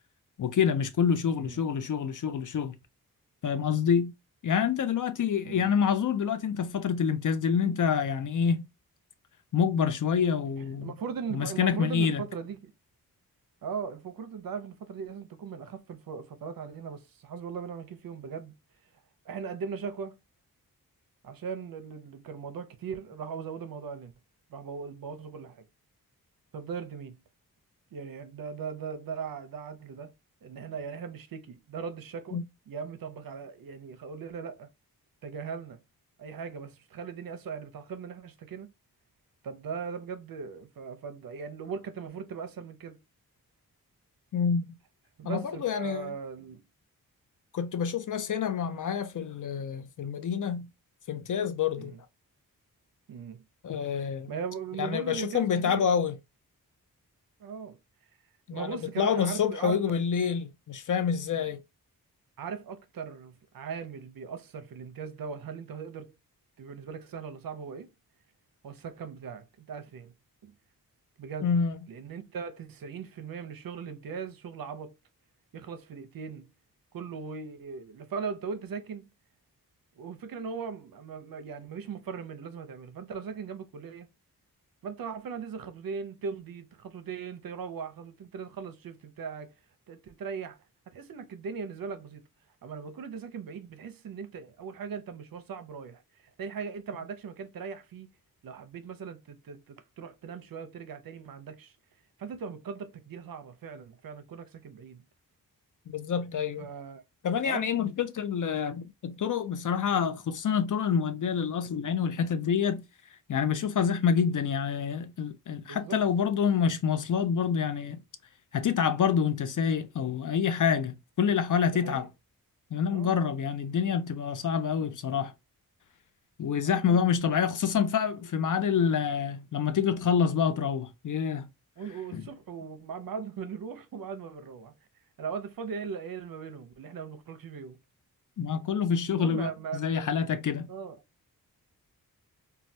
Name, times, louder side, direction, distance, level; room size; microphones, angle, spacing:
voice 1, 0.4-2.8 3.4-4.1 4.4-8.6 9.5-10.9 11.3-12.2 32.3-32.4 44.3-44.7 45.2-46.1 47.5-50.7 51.1-51.9 53.6-54.3 54.8-56.2 58.5-61.6 71.4-71.7 105.9-106.6 107.2-112.8 113.3-118.0 118.5-122.1 122.7-125.3 126.4-131.5 132.1-132.2 138.4-140.7, left 7 dB, 55° left, 0.5 m, -27 dB
voice 2, 10.6-12.7 13.6-18.5 19.2-20.2 21.2-24.1 24.5-25.6 26.5-27.2 27.9-30.1 30.4-32.4 32.7-34.7 35.2-35.8 36.2-38.7 39.4-43.0 45.2-46.6 51.7-52.0 53.1-53.4 54.3-55.8 57.4-57.8 58.5-60.0 61.3-61.5 62.4-66.1 66.6-67.9 68.6-70.1 70.4-70.5 71.2-71.6 71.9-75.0 75.5-76.5 76.9-79.1 80.0-84.1 84.8-89.5 89.9-92.2 92.6-98.1 98.4-101.8 102.2-105.0 106.6-107.0 107.4-107.8 115.6-116.0 121.6-122.1 122.9-123.2 126.6-127.4 131.8-134.7 135.2-137.8 139.1-140.1 140.7-141.0, right 6 dB, 65° right, 0.6 m, -39 dB
3.2 x 2.3 x 2.6 m
cardioid pair, 75°, 37 cm